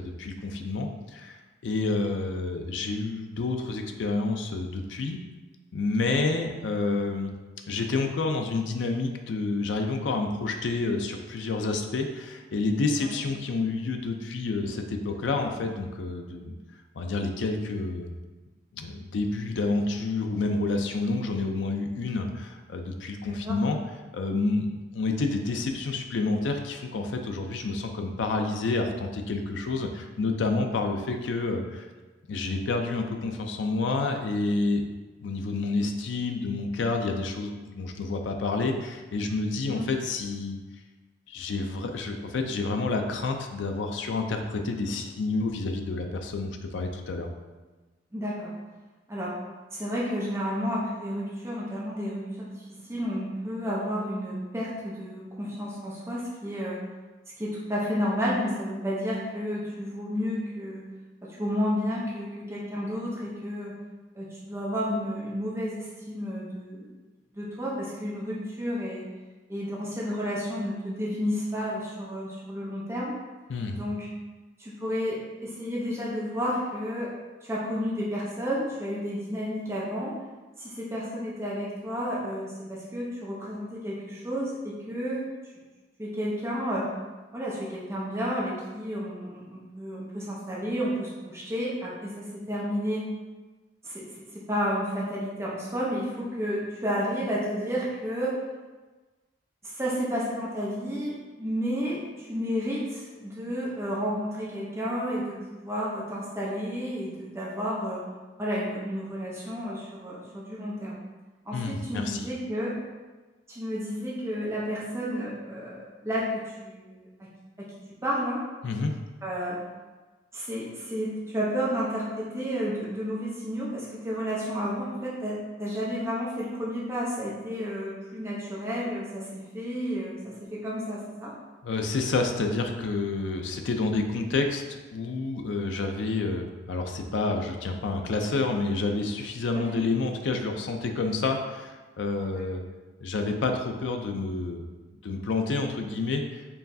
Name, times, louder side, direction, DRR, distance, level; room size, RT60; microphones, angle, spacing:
voice 1, 0.0-5.2 5.7-7.3 7.7-16.5 17.0-18.1 18.7-23.8 24.1-31.9 32.3-34.8 35.2-40.6 41.3-47.3 73.5-73.8 111.5-112.3 118.6-118.9 131.6-142.6 143.0-144.6 145.0-146.6, left 3 dB, 80° left, 4 dB, 0.4 m, -29 dB
voice 2, 23.3-23.6 39.7-39.9 48.1-48.5 49.1-49.3 49.7-56.8 57.4-60.8 61.2-63.7 64.2-66.9 67.3-69.0 69.5-73.1 73.7-74.1 74.6-77.1 77.4-80.2 80.6-85.3 86.0-86.9 87.3-93.1 93.8-94.1 94.5-98.4 99.6-108.0 108.4-111.0 111.5-112.8 113.5-117.3 117.6-117.7 118.0-118.4 119.2-119.6 120.3-131.3 139.5-139.7 142.3-142.4, equal, 15° right, -6 dB, 0.6 m, -31 dB
4.6 x 3.1 x 2.6 m, 1.2 s
head